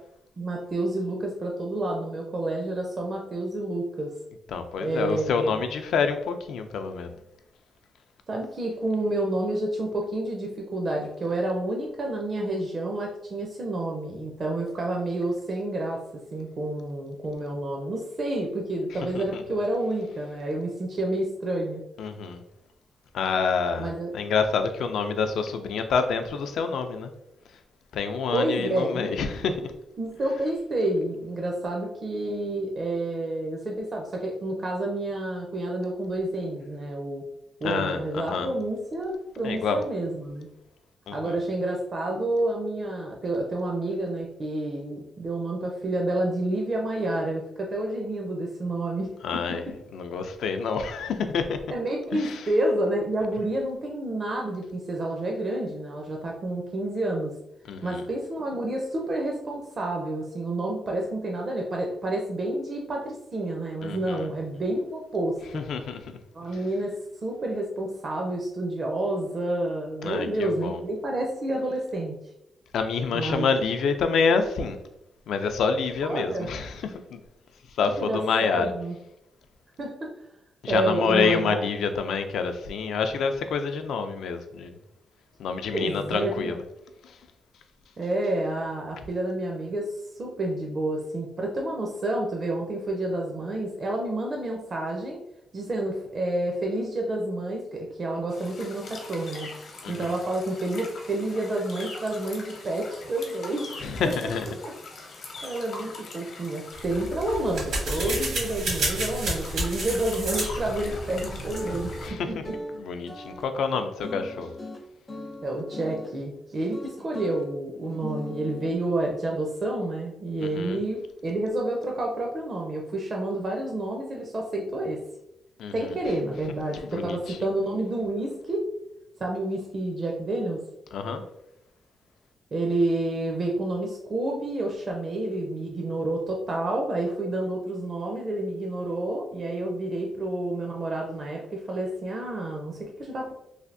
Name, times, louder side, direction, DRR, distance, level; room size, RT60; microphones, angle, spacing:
voice 1, 0.4-4.1 4.8-5.5 8.3-16.0 16.3-21.8 23.8-24.1 28.3-29.1 30.0-37.3 37.6-40.5 41.1-49.6 51.7-57.3 57.8-65.6 66.3-72.1 73.1-73.5 76.0-76.5 77.9-79.0 79.8-80.1 80.7-81.6 85.7-86.6 88.0-89.9 90.2-95.2 95.5-99.5 99.9-103.7 105.4-112.6 115.4-125.0 125.7-128.6 129.2-130.6 132.5-143.3, right 1 dB, 40° right, 0 dB, 0.4 m, -29 dB
voice 2, 4.5-7.2 19.1-19.4 22.0-22.4 23.1-27.1 27.9-29.7 37.6-38.5 39.4-39.8 41.1-41.4 49.2-49.6 49.9-51.6 52.1-52.4 57.7-58.0 63.8-64.3 65.5-66.2 70.0-70.8 72.7-74.8 75.3-77.2 77.7-78.7 80.6-84.8 85.4-86.6 87.0-87.2 99.8-100.1 103.8-104.5 112.0-112.3 112.8-114.5 120.4-120.8 125.6-125.9 126.7-127.4 130.9-131.2, left 5 dB, 80° left, 7 dB, 0.3 m, -27 dB
sound 1, 98.3-112.1, left 3 dB, 65° left, 0.8 m, -42 dB
sound 2, 106.7-112.1, right 1 dB, 80° right, 1.5 m, -31 dB
sound 3, 110.8-116.2 116.7-117.5 117.8-118.8, left 1 dB, 20° left, 0.4 m, -39 dB
3.2 x 2.6 x 2.5 m, 0.82 s
cardioid pair, 130°, 0 cm